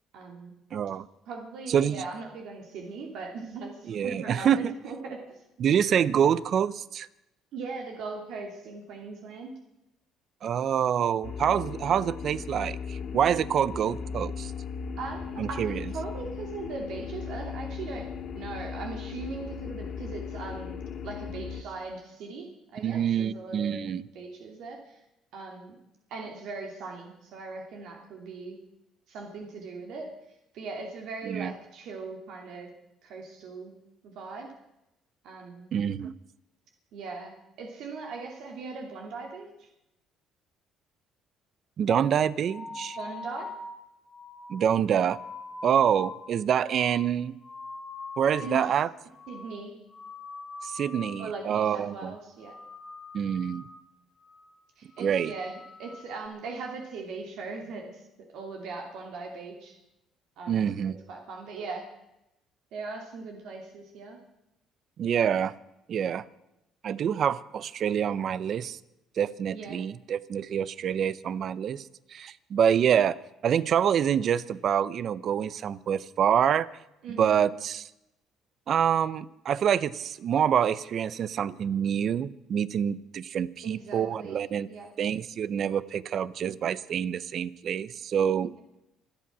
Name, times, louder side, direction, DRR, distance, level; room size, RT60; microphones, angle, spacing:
voice 1, 0.1-0.5 1.3-5.4 7.5-9.6 15.0-23.9 24.1-25.0 25.3-25.8 26.1-28.6 29.1-30.1 30.5-32.7 33.0-33.7 34.0-34.5 35.2-35.7 36.9-39.7 42.7-43.5 48.4-48.7 49.3-49.8 51.2-52.5 54.8-59.8 60.4-61.9 62.7-64.2 69.5-69.8 77.0-77.4 83.6-84.9, right 3 dB, 70° right, 2 dB, 2.8 m, -39 dB
voice 2, 0.7-1.1 1.7-2.0 3.9-4.6 5.6-7.1 10.4-14.5 15.4-15.8 22.8-24.0 31.3-31.5 35.7-36.1 41.8-43.0 44.5-45.2 45.6-47.3 48.2-48.9 50.6-52.1 53.1-53.7 55.0-55.3 60.5-61.0 65.0-65.5 65.9-66.2 66.8-68.8 69.2-71.8 72.1-73.2 73.4-76.7 77.1-77.9 78.7-84.7 85.0-88.5, right 8 dB, 50° right, 19 dB, 0.7 m, -26 dB
sound 1, 11.2-21.6, left 7 dB, 55° left, 2.3 m, -37 dB
sound 2, 13.5-21.5, right 5 dB, 30° right, 1.5 m, -48 dB
sound 3, 41.9-48.9 49.1-49.6 49.9-51.4 51.7-52.1 52.4-53.9 54.2-54.6 54.9-56.3, left 3 dB, 25° left, 2.6 m, -43 dB
25.5 x 8.6 x 6.1 m, 0.88 s
cardioid pair, 115°, 0 cm